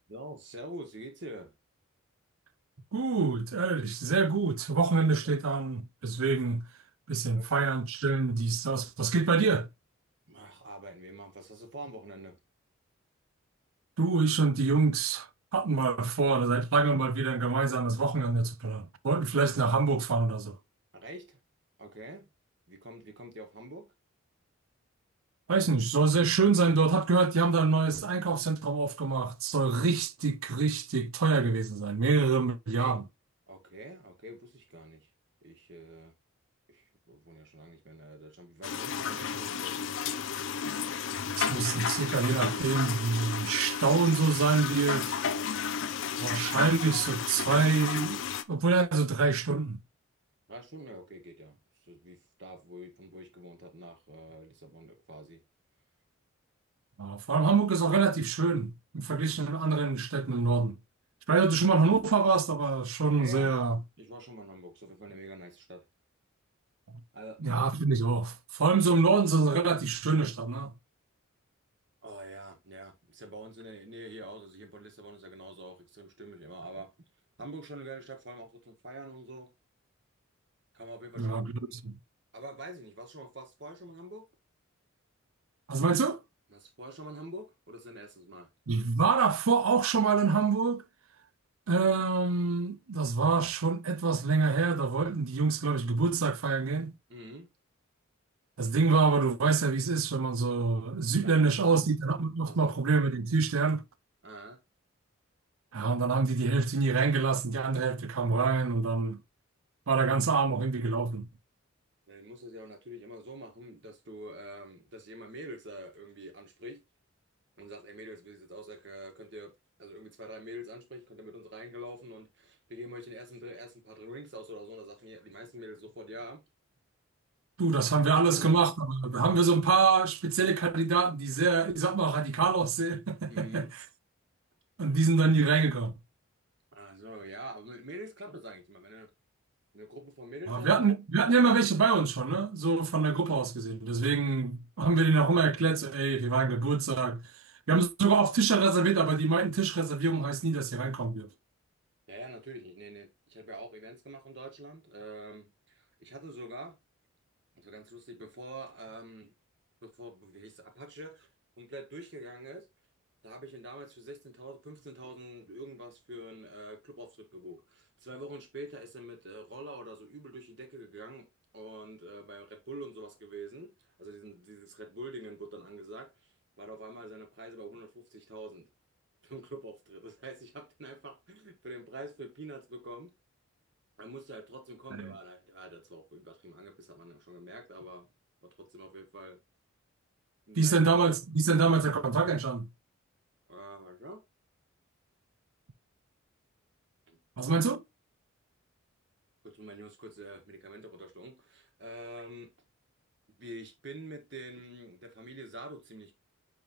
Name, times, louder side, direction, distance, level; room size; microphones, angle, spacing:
voice 1, 0.1-1.5 5.2-5.4 7.3-7.5 10.3-12.4 20.9-21.4 21.8-22.3 22.7-23.9 32.8-33.0 33.5-35.1 35.4-36.1 36.7-39.8 50.5-55.4 63.2-63.6 64.0-65.9 67.1-67.4 72.0-77.1 77.4-79.5 80.7-81.8 82.3-84.3 86.5-88.5 97.1-97.5 101.2-101.9 102.4-102.8 104.2-104.6 112.1-116.8 117.6-119.5 119.8-126.4 127.9-128.6 133.3-133.7 136.7-139.1 139.7-140.9 152.1-156.8 157.5-159.3 159.8-161.3 161.6-162.7 163.2-171.3 171.5-173.7 174.0-178.7 179.2-183.1 184.0-188.1 188.4-189.4 190.5-190.8 193.5-194.2 197.1-197.2 199.4-202.5 203.4-206.1, right 1 dB, 55° right, 1.5 m, -46 dB
voice 2, 2.9-6.6 7.1-9.7 14.0-15.3 15.5-20.5 25.5-33.0 41.4-45.1 46.2-48.2 48.5-49.8 57.0-60.8 61.3-63.8 67.4-70.7 81.2-81.9 85.7-86.2 88.7-90.8 91.7-96.9 98.6-103.8 105.7-109.2 109.9-111.3 127.6-133.6 134.8-135.9 140.5-147.2 147.7-151.3 184.9-185.1 190.6-192.7 197.4-197.8, right 4 dB, 80° right, 0.6 m, -26 dB
sound 1, 38.6-48.4, left 7 dB, 60° left, 0.4 m, -33 dB
8.9 x 3.6 x 3.0 m
head